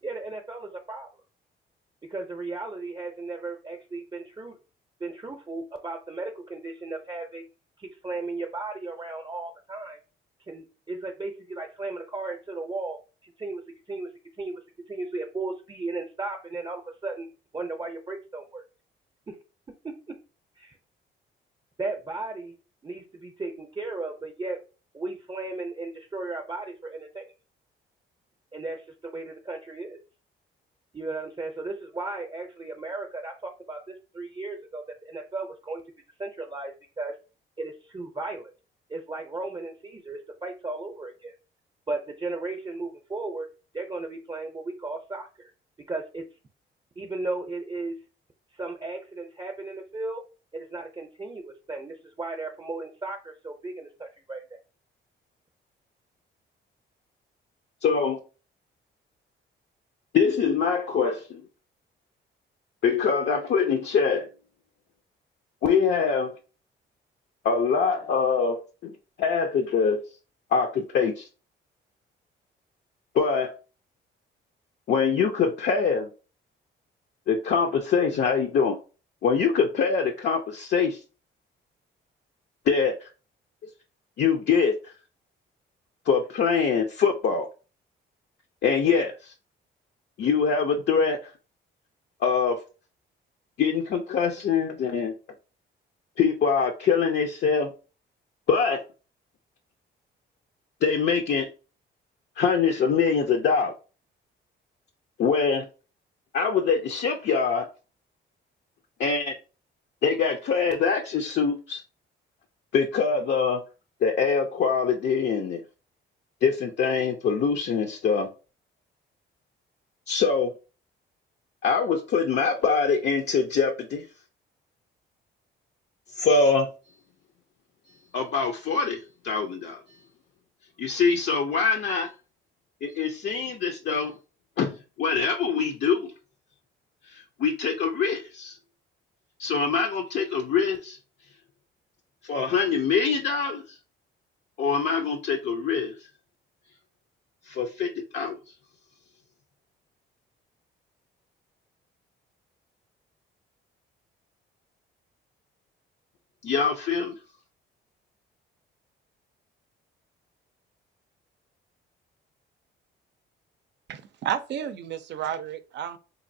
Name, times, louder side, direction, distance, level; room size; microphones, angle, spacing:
voice 1, 0.0-1.1 2.1-4.6 5.0-7.4 7.8-10.0 10.5-13.0 13.2-13.6 13.9-14.1 14.4-14.6 14.9-17.3 17.5-18.6 19.3-19.4 20.6-20.8 21.8-22.6 22.8-24.6 24.9-27.3 28.5-30.0 30.9-35.8 36.2-37.1 37.6-38.5 38.9-41.3 41.9-43.5 43.7-45.5 45.9-46.2 47.0-48.0 48.5-50.2 50.5-54.6, right 3 dB, 20° right, 0.6 m, -35 dB
voice 2, 57.8-58.2 60.1-61.4 62.8-64.3 65.6-66.3 67.4-68.9 69.2-70.0 70.5-71.3 73.1-73.5 74.9-76.1 77.3-78.8 79.2-81.0 82.7-83.1 84.2-84.9 86.1-87.5 88.6-89.3 90.2-91.3 92.2-92.6 93.6-95.1 96.2-97.7 98.5-98.8 100.8-101.5 102.4-103.7 105.2-105.7 106.3-107.7 109.0-109.3 110.0-111.8 112.7-113.6 114.0-115.6 116.4-118.3 120.1-120.5 121.6-124.1 126.1-126.7 128.1-130.0 130.8-132.1 132.8-134.1 134.6-136.1 137.1-138.6 139.4-141.0 142.2-143.8 144.6-145.9 147.5-148.4 156.4-157.2, left 5 dB, 60° left, 0.5 m, -24 dB
voice 3, 163.9-166.0, right 9 dB, 65° right, 0.5 m, -31 dB
4.1 x 2.6 x 2.6 m
cardioid pair, 90°, 20 cm